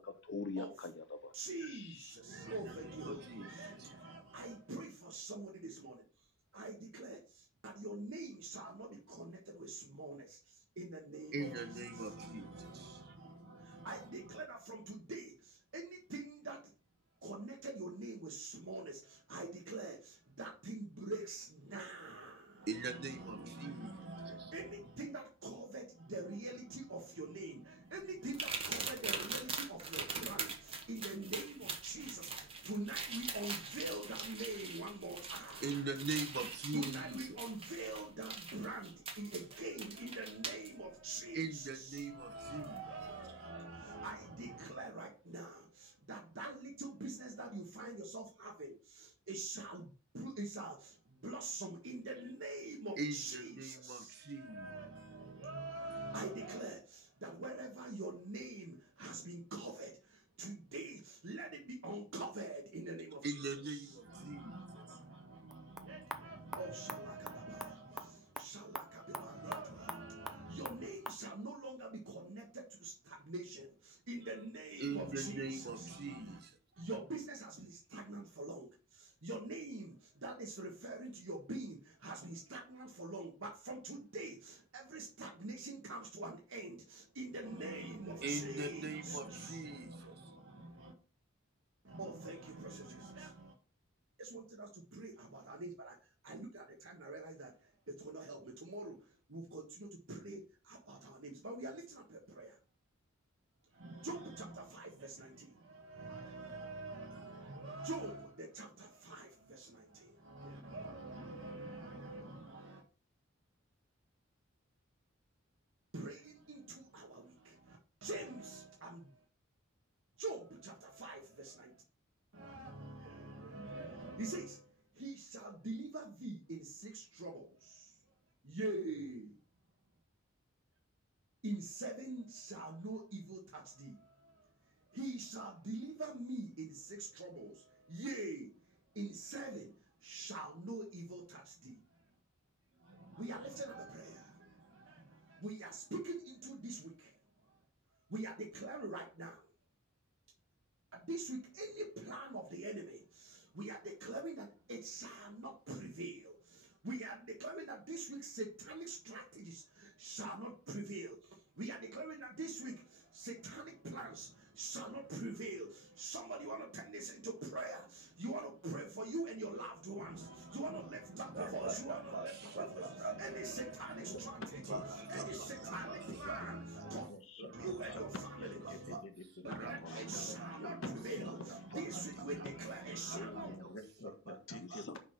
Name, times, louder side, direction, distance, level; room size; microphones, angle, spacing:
voice 1, 0.0-1.3 1.6-2.0 179.7-180.2 184.6-185.0, left 3 dB, 55° left, 1.0 m, -44 dB
voice 2, 1.3-6.3 6.5-16.6 17.2-35.7 36.7-63.4 63.7-76.4 76.8-90.9 91.8-93.5 94.2-102.6 103.7-112.8 115.9-119.2 120.2-121.8 122.3-128.0 128.4-129.3 131.4-142.0 142.7-147.6 148.1-149.5 150.9-177.1 177.5-178.9 179.4-183.6, right 2 dB, 75° right, 1.6 m, -45 dB
voice 3, 2.5-3.5 3.8-3.9 11.3-13.1 22.6-24.5 35.6-37.4 41.3-42.8 53.0-54.7 63.2-65.0 74.8-76.8 88.2-90.4 171.3-173.6 174.7-176.9 177.4-178.0 178.6-179.0 179.4-180.7 181.3-182.3 182.9-183.7 184.3-184.8, right 3 dB, 50° right, 1.2 m, -43 dB
sound 1, 28.3-40.7 42.0-42.1 42.6-42.8, right 5 dB, 30° right, 1.3 m, -43 dB
sound 2, 65.4-71.2, right 1 dB, 5° right, 0.7 m, -48 dB
voice 4, 174.0-174.8 175.2-175.5 175.9-176.5 176.8-178.1 178.3-182.7 183.1-185.0, left 1 dB, 85° left, 1.6 m, -49 dB
6.1 x 5.6 x 5.8 m
head